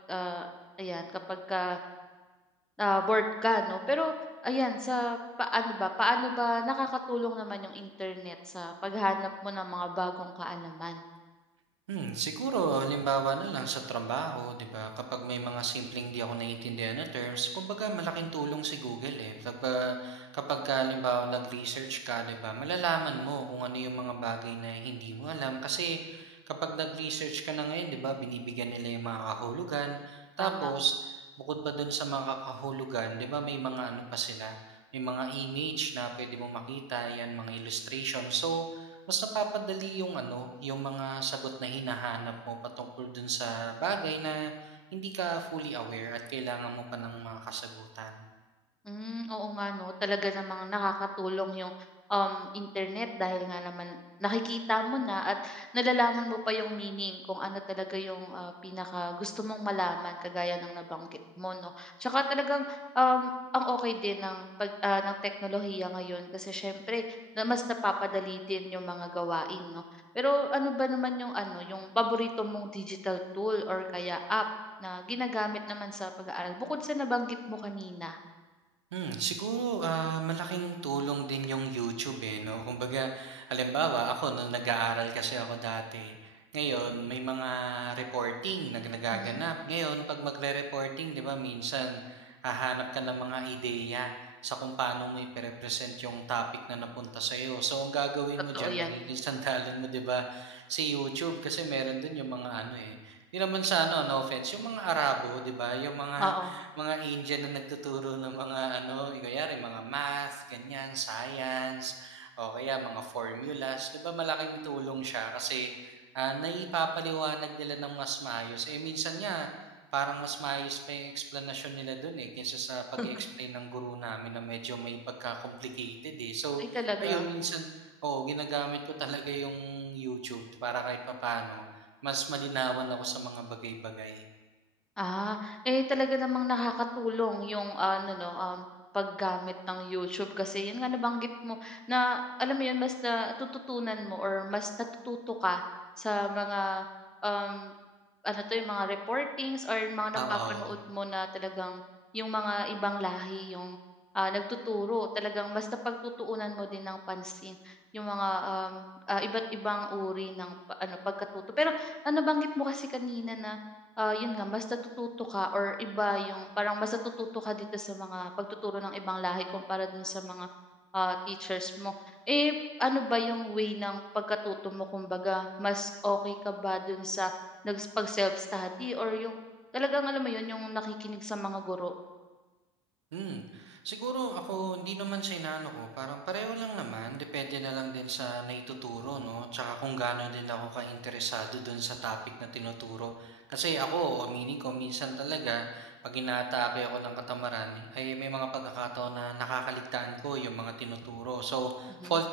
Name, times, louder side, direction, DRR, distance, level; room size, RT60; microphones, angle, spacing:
voice 1, 0.1-0.5 0.8-1.8 2.8-4.1 4.4-11.0 30.4-30.7 48.8-51.7 52.1-61.1 61.4-69.8 70.1-74.4 74.8-78.2 89.1-89.4 98.5-98.9 106.2-106.5 123.0-123.1 126.6-127.3 135.0-138.7 138.9-144.7 145.0-145.6 146.0-146.9 147.2-147.7 148.2-151.8 152.1-153.8 154.1-163.6 164.0-170.5 170.9-171.9 172.3-177.3 177.6-179.4 179.7-181.9 202.0-202.1, left 1 dB, 5° left, 4 dB, 0.7 m, -32 dB
voice 2, 11.9-48.2 78.9-119.5 119.9-134.2 150.1-150.7 183.1-202.3, right 6 dB, 75° right, 7 dB, 0.6 m, -34 dB
10.5 x 3.9 x 4.4 m, 1.2 s
figure-of-eight pair, 70°, 15 cm